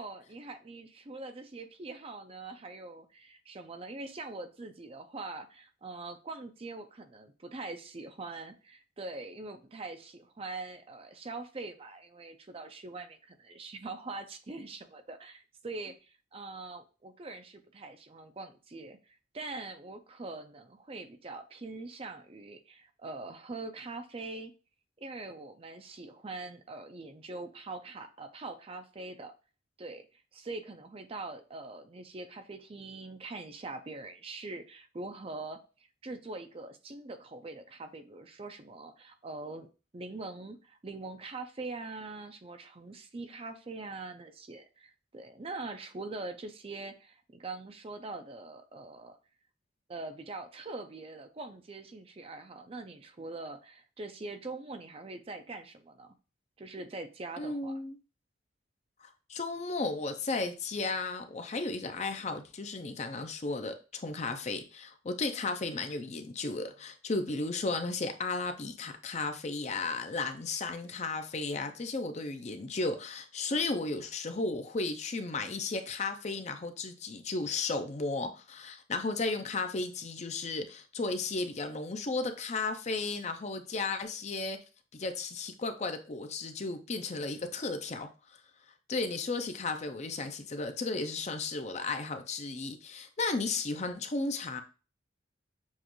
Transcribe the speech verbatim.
哦，你还你除了这些癖好呢，还有什么呢？因为像我自己的话，呃，逛街我可能不太喜欢，对，因为我不太喜欢呃消费嘛，因为出到去外面可能需要花钱什么的，所以呃，我个人是不太喜欢逛街，但我可能会比较偏向于呃喝咖啡，因为我蛮喜欢呃研究泡咖呃泡咖啡的。对，所以可能会到呃那些咖啡厅看一下别人是如何制作一个新的口味的咖啡，比如说什么呃柠檬柠檬咖啡啊，什么橙 C 咖啡啊那些。对，那除了这些你刚刚说到的呃呃比较特别的逛街兴趣爱好，那你除了这些周末你还会在干什么呢？就是在家的话。嗯。周末我在家，我还有一个爱好，就是你刚刚说的冲咖啡。我对咖啡蛮有研究的，就比如说那些阿拉比卡咖啡呀、蓝山咖啡呀，这些我都有研究。所以我有时候我会去买一些咖啡，然后自己就手磨，然后再用咖啡机就是做一些比较浓缩的咖啡，然后加一些比较奇奇怪怪的果汁，就变成了一个特调。对你说起咖啡，我就想起这个，这个也是算是我的爱好之一。那你喜欢冲茶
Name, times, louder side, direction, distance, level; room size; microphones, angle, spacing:
voice 1, 0.0-24.5 25.0-29.3 29.8-35.6 36.0-39.7 39.9-49.2 49.9-56.1 56.6-57.7, right 3 dB, 30° right, 0.5 m, -43 dB
voice 2, 57.4-58.0 59.0-84.6 84.9-88.1 88.9-94.6, left 3 dB, 35° left, 0.5 m, -34 dB
7.2 x 2.4 x 3.0 m
head